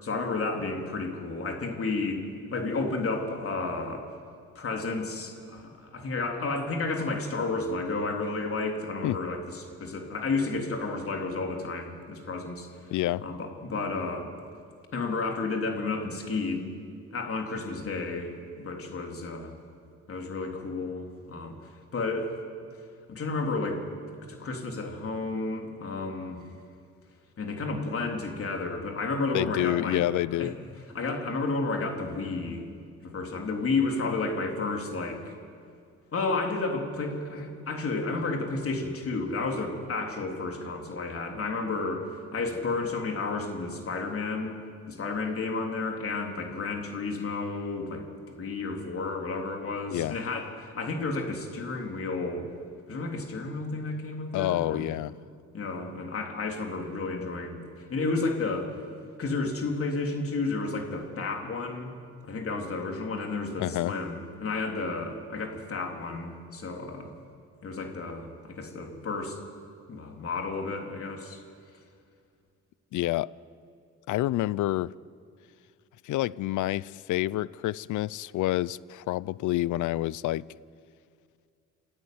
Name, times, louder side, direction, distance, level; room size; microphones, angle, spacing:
voice 1, 0.0-2.2 2.5-4.0 4.6-12.7 13.2-14.3 14.9-16.7 17.1-19.5 20.1-22.3 23.1-23.8 24.3-26.4 27.4-30.0 30.4-30.5 30.9-32.7 33.0-35.3 36.1-44.6 44.9-52.5 52.9-54.9 55.5-58.7 59.2-61.9 62.2-67.1 67.6-69.4 69.9-71.4, left 3 dB, 50° left, 3.5 m, -32 dB
voice 2, 12.9-13.2 29.3-30.5 49.9-50.2 54.3-55.1 63.6-63.9 72.9-73.3 74.1-74.9 76.0-80.4, left 15 dB, 75° left, 0.6 m, -28 dB
27.0 x 13.5 x 9.5 m
cardioid pair, 90°, 30 cm